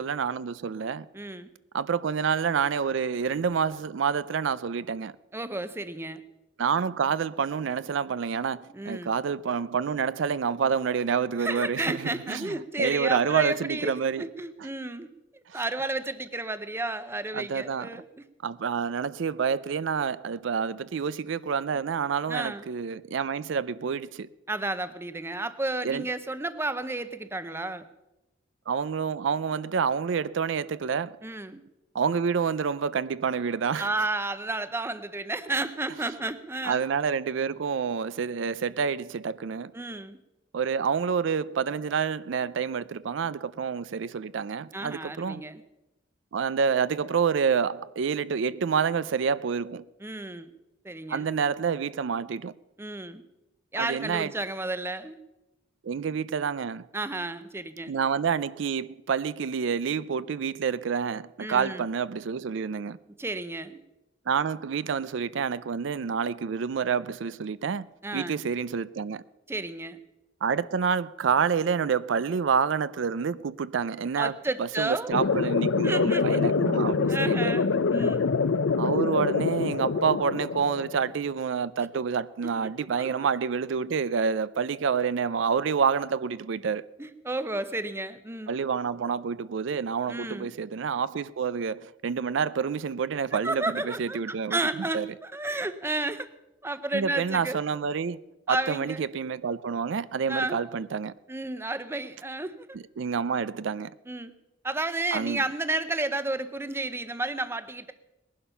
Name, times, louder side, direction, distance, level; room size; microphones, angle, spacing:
voice 1, 0.0-1.1 1.7-5.1 6.6-14.3 14.6-14.7 15.5-15.6 17.3-17.9 18.4-24.3 25.8-26.1 28.7-31.2 31.9-33.9 36.6-39.7 40.5-45.4 46.3-49.8 51.1-52.5 53.8-54.3 55.8-56.9 57.9-63.0 64.3-67.9 68.1-69.2 70.4-77.5 78.8-86.8 88.5-94.6 94.9-95.1 96.9-98.2 98.5-101.1 102.7-103.9 105.1-105.4, right 6 dB, 70° right, 0.4 m, -28 dB
voice 2, 1.1-1.5 5.3-6.2 8.7-9.1 11.4-15.1 15.5-18.1 22.3-22.6 24.5-27.8 31.2-31.6 33.8-36.8 39.7-40.2 44.7-45.6 50.0-50.5 50.8-51.3 52.8-53.2 53.7-55.2 56.9-58.0 61.4-61.8 63.2-63.8 68.0-68.4 69.5-70.0 74.2-75.1 75.8-76.4 77.1-78.3 83.0-83.1 87.0-88.6 90.1-90.5 93.3-96.3 96.6-97.6 98.0-98.2 98.5-99.0 100.3-100.6 101.3-102.5 104.1-104.3 104.6-107.9, right 2 dB, 10° right, 0.6 m, -32 dB
sound 1, 75.1-81.1, left 4 dB, 80° left, 0.5 m, -25 dB
19.5 x 11.0 x 5.6 m
head